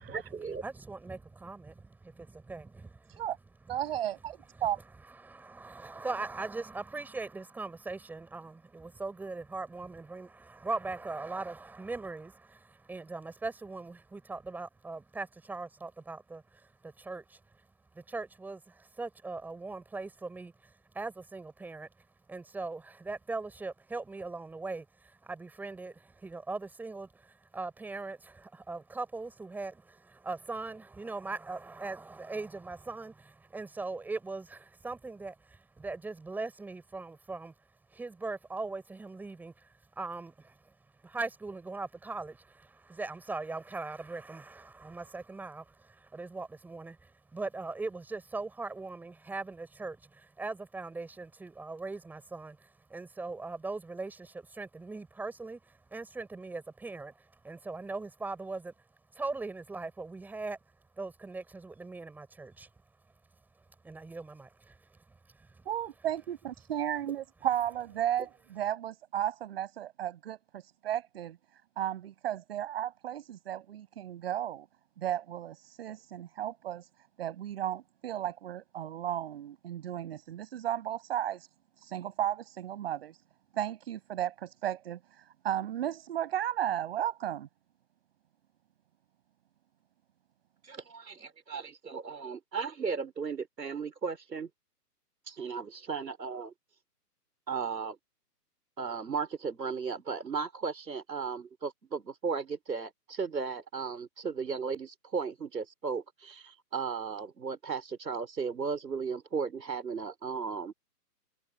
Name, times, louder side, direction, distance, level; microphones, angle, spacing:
voice 1, 0.0-0.6 90.6-94.5 95.3-96.5 97.5-98.0 98.8-110.7, right 5 dB, 90° right, 5.6 m, -35 dB
voice 2, 0.6-3.2 5.1-17.4 17.9-21.9 22.3-37.5 37.9-39.7 40.0-40.7 41.0-58.7 59.1-60.6 61.0-62.7 63.8-64.8 65.1-65.6, right 3 dB, 5° right, 7.4 m, -40 dB
voice 3, 3.7-4.8 65.7-74.7 75.0-76.9 77.2-81.5 81.8-83.2 83.5-87.5, right 11 dB, 40° right, 7.6 m, -34 dB
hypercardioid pair, 165°, 48 cm